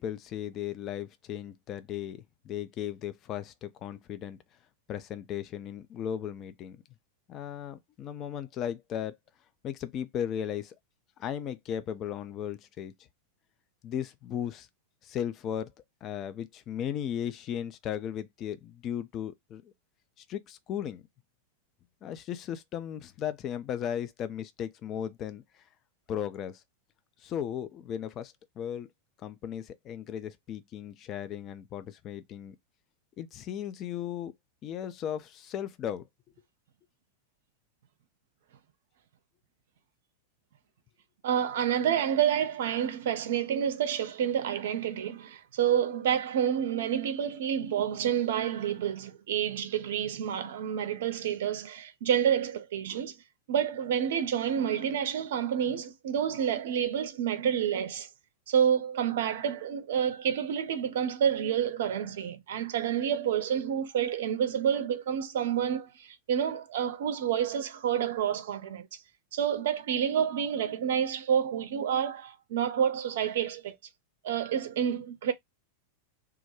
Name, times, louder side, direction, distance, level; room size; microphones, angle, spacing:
voice 1, 0.0-4.4 4.9-6.8 7.3-9.2 9.6-10.7 11.2-12.9 13.8-14.7 15.0-15.7 16.0-19.7 20.2-21.0 22.0-25.4 26.1-26.6 27.2-28.9 29.2-32.6 33.2-34.3 34.6-36.0, left 9 dB, 35° left, 0.3 m, -36 dB
voice 2, 41.2-53.2 53.5-58.1 58.5-68.9 69.3-73.8 74.2-75.3, right 9 dB, 55° right, 0.5 m, -29 dB
2.3 x 2.1 x 3.0 m
figure-of-eight pair, 90°, 0 cm